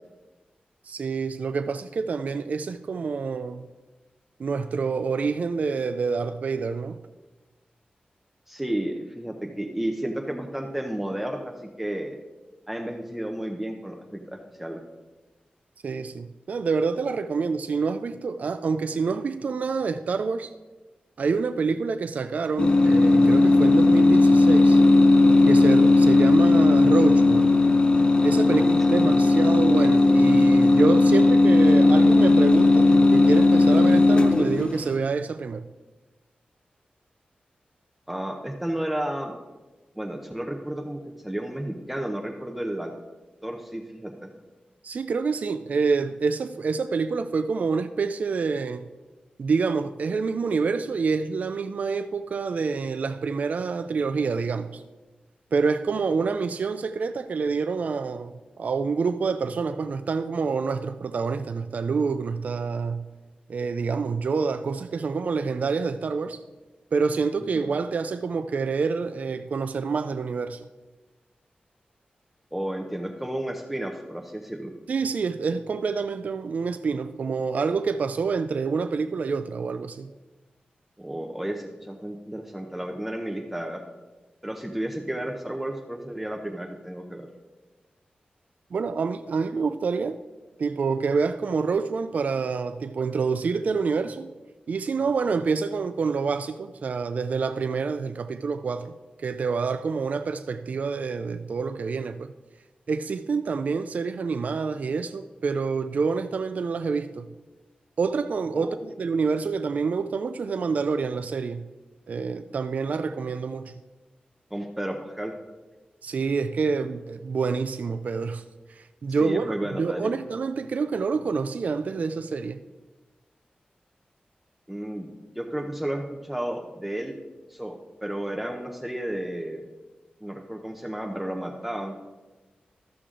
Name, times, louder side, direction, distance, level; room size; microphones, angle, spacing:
voice 1, 0.8-3.7 4.4-7.0 15.8-20.5 21.2-24.8 25.4-27.6 28.2-35.7 44.8-48.9 49.4-54.8 55.5-63.1 63.5-66.4 66.9-70.7 74.9-80.1 88.7-90.2 90.6-94.3 94.7-98.9 99.2-102.3 102.9-107.3 108.0-111.7 112.1-113.7 116.0-118.4 118.7-122.6, right 5 dB, 55° right, 0.3 m, -27 dB
voice 2, 8.5-12.2 12.7-14.8 28.5-29.0 38.1-39.4 40.0-42.9 43.4-44.3 67.5-67.7 72.5-74.7 81.0-83.8 84.4-87.3 108.5-108.8 114.5-115.3 119.2-120.1 124.7-125.1 125.4-127.2 127.5-129.6 130.2-132.0, right 1 dB, 5° right, 0.7 m, -32 dB
sound 1, 22.6-34.9, left 2 dB, 35° left, 0.6 m, -17 dB
13.0 x 6.7 x 3.7 m
wide cardioid pair, 155°, 3 cm